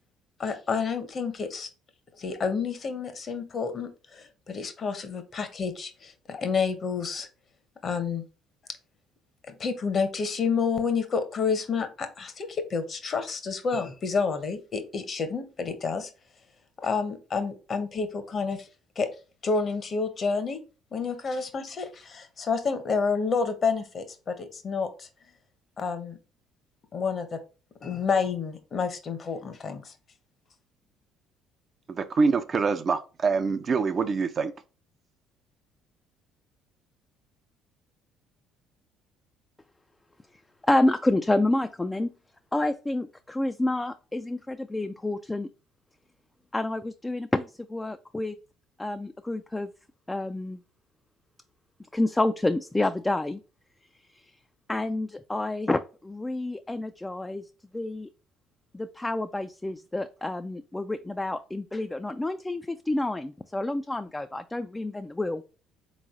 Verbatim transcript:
I, I don't think it's the only thing that's important, but it's part of a package that enables um, people notice you more when you've got charisma. I, I think it builds trust as well, bizarrely. It, it shouldn't, but it does. Um, and, and people kind of get drawn into your journey when you're charismatic. So I think there are a lot of benefits, but it's not um, one of the main, most important things. The Queen of Charisma. Um, Julie, what do you think? Um, I couldn't turn my mic on then. I think charisma is incredibly important. And I was doing a piece of work with um, a group of um, consultants the other day, and I re-energised the the power bases that um, were written about in, believe it or not, nineteen fifty-nine. So a long time ago, but I don't reinvent the wheel.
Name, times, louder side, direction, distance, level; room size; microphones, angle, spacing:
voice 1, 0.4-1.7 2.1-7.3 7.8-8.2 9.5-16.1 16.8-18.7 19.0-19.1 19.4-20.6 20.9-25.1 25.8-26.2 26.9-27.4 27.8-29.9, left 5 dB, 45° left, 0.9 m, -29 dB
voice 2, 31.9-34.5, right 4 dB, 45° right, 0.5 m, -25 dB
voice 3, 40.6-42.1 42.5-45.5 46.5-48.4 48.8-49.7 50.1-50.6 51.9-53.4 54.7-57.5 57.7-58.1 58.7-65.4, left 2 dB, 15° left, 0.3 m, -28 dB
3.8 x 3.2 x 3.7 m
hypercardioid pair, 65°, 0 cm